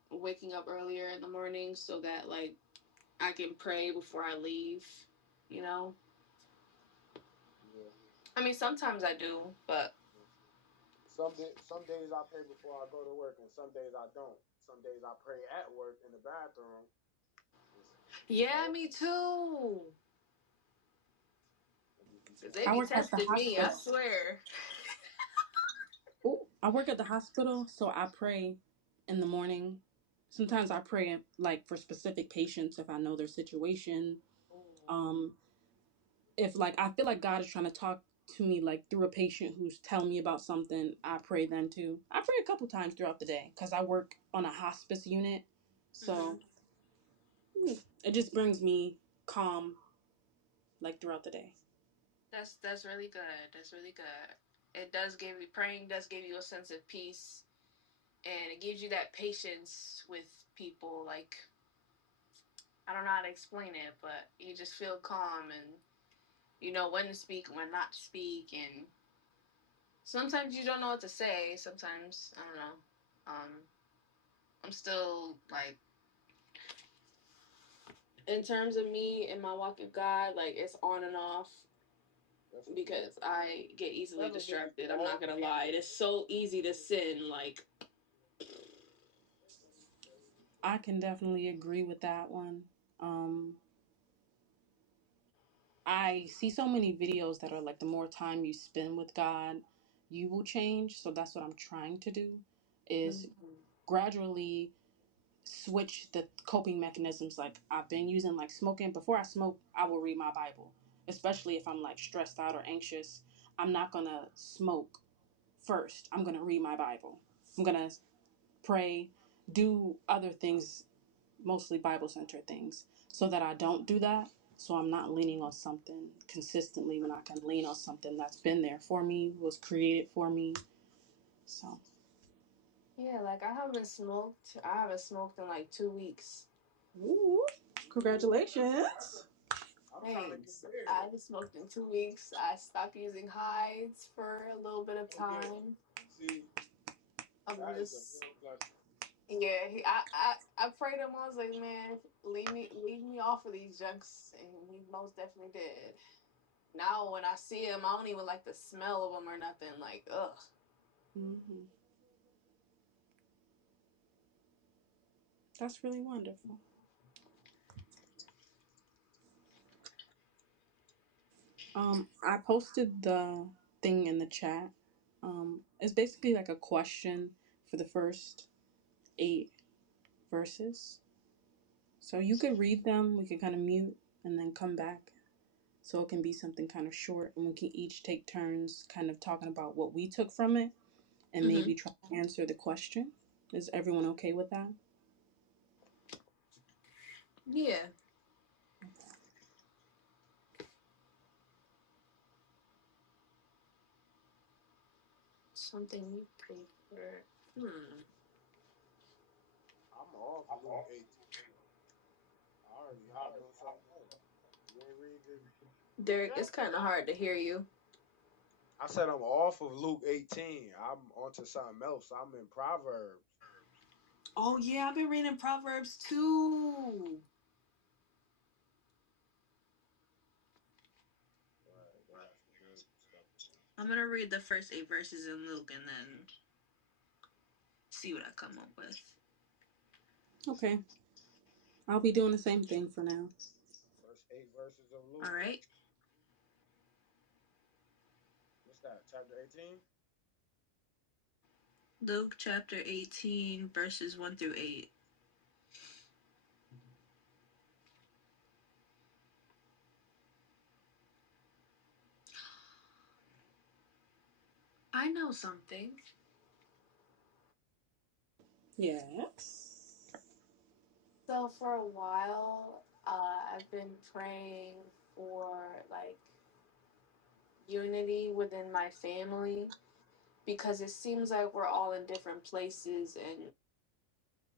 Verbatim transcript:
waking up earlier in the morning so that, like, I can pray before I leave, you know? Yeah. I mean, sometimes I do, but... Some, day, some days I pray before I go to work, and some days I don't. Some days I pray at work in the bathroom. Yeah, me too. They I be testing me, I swear. Ooh, I work at the hospital, so I pray in the morning. Sometimes I pray like for specific patients if I know their situation. Um, if like I feel like God is trying to talk to me like through a patient who's telling me about something, I pray then too. I pray a couple times throughout the day because I work on a hospice unit, so mm-hmm. it just brings me calm like throughout the day. That's that's really good. That's really good. It does give you praying does give you a sense of peace, and it gives you that patience with people. Like, I don't know how to explain it, but you just feel calm and you know when to speak, when not to speak, and sometimes you don't know what to say. Sometimes I don't know. Um, I'm still like, in terms of me and my walk with God, like it's on and off. Because I get easily distracted. I'm not gonna lie. It is so easy to sin. Like, I can definitely agree with that one. Um, I see so many videos that are like, the more time you spend with God, you will change. So that's what I'm trying to do, is mm-hmm. gradually switch the coping mechanisms. Like, I've been using like smoking. Before I smoke, I will read my Bible. Especially if I'm like stressed out or anxious, I'm not going to smoke first. I'm going to read my Bible. I'm going to pray, do other things, mostly Bible-centered things, so that I don't do that. So I'm not leaning on something consistently when I can lean on something that's been there for me, was created for me. So. Yeah, like I haven't smoked. I haven't smoked in like two weeks. Ooh, congratulations. Thanks. I haven't smoked in two weeks. I stopped using hides for a little bit of time. I'm just, yeah. He, I, I, I prayed him. I was like, man, leave me, leave me off of these junks, and he most definitely did. Now, when I see him, I don't even like the smell of them or nothing. Like, ugh. Mm-hmm. That's really wonderful. Um, I posted the thing in the chat. Um, it's basically like a question for the first eight verses. So you could read them. We could kind of mute and then come back. So it can be something kind of short, and we can each take turns kind of talking about what we took from it and mm-hmm. maybe try to answer the question. Is everyone okay with that? Yeah. Something you prayed for. Hmm. I'm off. I'm off. I already have done something. You ain't read it. Derek, it's kind of hard to hear you. I said I'm off of Luke eighteen. I'm onto something else. I'm in Proverbs. Oh yeah, I've been reading Proverbs too. I'm going to read the first eight verses in Luke and then see what I come up with. Okay. I'll be doing the same thing for now. First eight verses of Luke. All right. What's that, chapter eighteen? Luke chapter eighteen, verses one through eight. I know something. Yes. So for a while, uh, I've been praying for like unity within my family, because it seems like we're all in different places and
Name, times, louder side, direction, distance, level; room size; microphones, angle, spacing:
voice 1, 0.1-2.5 3.2-5.0 5.5-5.9 7.9-8.1 8.4-9.9 18.1-20.0 22.4-25.9 34.5-34.9 46.0-46.4 52.3-54.3 54.7-57.4 58.2-61.5 62.9-65.8 66.6-68.9 70.1-72.8 73.3-73.6 74.6-75.7 76.5-76.9 77.5-77.9 78.3-81.6 82.7-87.5 88.4-88.9 103.0-103.6 133.0-136.4 140.0-140.4 140.9-145.7 147.5-148.0 149.3-156.2 156.7-160.5 166.4-166.5 171.6-171.8 182.3-182.4 191.4-191.7 196.9-197.9 200.6-200.7 205.6-206.7 206.9-207.2 207.6-208.0 210.5-210.9 211.3-211.5 213.1-213.8 214.1-214.2 215.4-215.5 216.0-217.6 223.4-223.6 224.4-227.2 232.1-232.3 233.4-233.5 233.8-236.4 237.9-239.1 243.4-243.5 245.2-245.6 252.0-254.8 255.7-256.1 256.7-256.9 262.3-262.8 264.9-266.1 271.3-274.9 275.2-276.2 277.7-279.7 280.5-283.5, left 6 dB, 55° left, 0.6 m, -38 dB
voice 2, 11.2-14.4 14.7-16.9 17.7-17.8 18.5-18.7 22.1-22.2 22.5-22.6 82.5-83.1 84.2-84.6 84.9-85.2 89.6-89.7 90.1-90.3 138.0-138.4 140.1-141.1 145.1-145.5 146.2-146.5 147.6-148.6 209.9-211.0 212.6-214.1 214.7-215.5 216.0-216.5 218.8-223.2 231.7-232.3 232.6-232.8 233.1-233.2 244.0-245.3 248.8-249.8, left 7 dB, 90° left, 1.0 m, -43 dB
voice 3, 22.7-23.8 26.2-28.6 29.1-29.8 30.3-34.2 34.9-35.3 36.4-38.0 38.3-44.0 44.3-45.4 45.9-46.4 47.5-48.9 49.3-49.7 50.8-51.5 90.6-92.7 93.0-93.5 95.9-99.6 100.1-102.4 102.9-103.3 103.9-104.7 105.5-110.7 111.1-113.2 113.6-114.9 115.6-117.2 117.5-118.0 118.6-119.1 119.5-120.8 121.4-122.8 123.1-124.3 124.6-130.6 131.5-131.8 136.9-140.0 140.7-140.9 145.1-145.5 146.0-146.7 147.6-147.8 148.2-148.7 149.0-149.1 161.1-161.7 165.6-166.6 171.7-173.5 173.8-174.7 175.2-177.3 177.7-178.3 179.2-179.4 180.3-181.0 182.0-183.9 184.2-185.0 185.8-190.7 191.3-191.8 192.1-193.1 193.5-194.7 198.8-199.1 240.5-240.8 241.9-243.3 268.8-269.8, right 7 dB, 85° right, 1.0 m, -35 dB
2.4 x 2.3 x 2.5 m
omnidirectional pair, 1.4 m